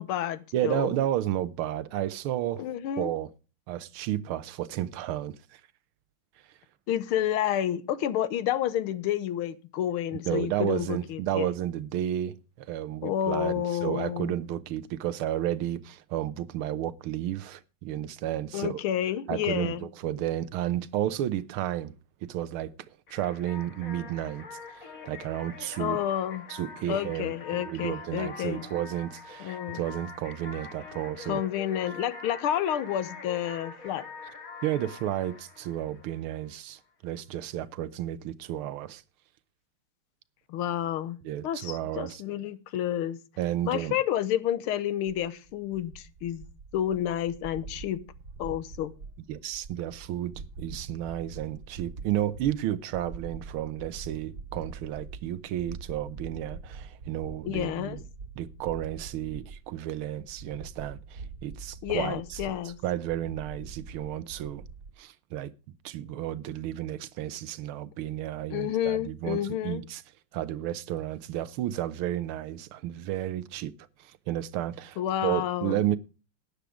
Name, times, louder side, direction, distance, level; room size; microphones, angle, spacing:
voice 1, 0.0-1.0 2.6-3.1 6.9-11.5 13.0-14.4 18.5-19.9 25.8-26.5 26.9-28.6 29.4-29.8 31.3-34.0 40.5-41.2 41.4-43.2 43.7-46.5 46.7-48.0 48.4-48.9 57.5-58.0 61.8-62.8 68.5-69.8 75.0-75.8, left 11 dB, 80° left, 1.7 m, -30 dB
voice 2, 0.5-2.6 3.0-3.3 3.7-5.6 10.3-18.8 19.3-21.9 22.2-22.7 23.1-26.0 26.5-31.4 34.6-39.0 41.2-42.2 43.4-43.9 49.3-58.0 58.4-62.4 62.6-64.6 65.0-65.5 65.8-70.0 70.3-73.7 74.0-76.0, right 12 dB, 85° right, 1.6 m, -32 dB
sound 1, 23.1-36.5, left 4 dB, 40° left, 2.2 m, -44 dB
sound 2, 45.1-64.9, right 4 dB, 50° right, 1.8 m, -44 dB
12.0 x 9.2 x 4.9 m
omnidirectional pair, 2.3 m